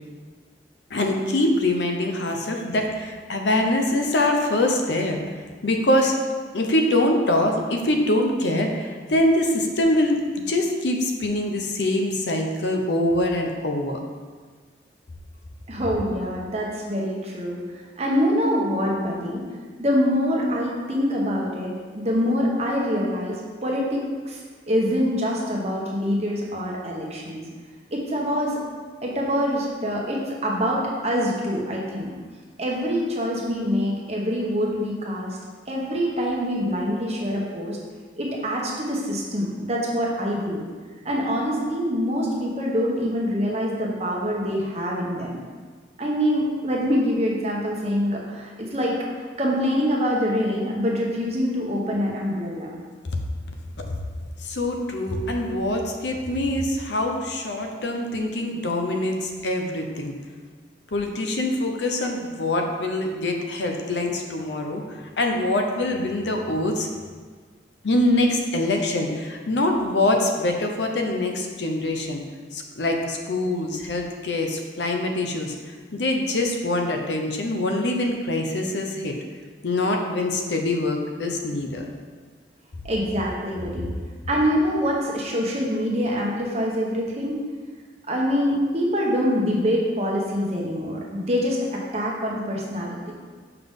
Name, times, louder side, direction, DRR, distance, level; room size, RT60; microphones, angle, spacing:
voice 1, 0.9-6.1 6.5-10.2 10.5-14.0 54.4-60.1 60.9-66.9 67.8-72.2 72.5-75.5 75.9-79.1 79.6-81.9, left 1 dB, 80° left, 3 dB, 0.7 m, -24 dB
voice 2, 15.7-19.4 19.8-24.4 24.7-27.4 27.9-28.6 29.0-32.1 32.6-35.4 35.7-37.8 38.2-40.6 41.0-45.4 46.0-52.8 82.8-83.9 84.3-87.4 88.1-93.1, equal, 35° right, -3 dB, 1.0 m, -25 dB
5.8 x 5.4 x 3.6 m, 1.5 s
head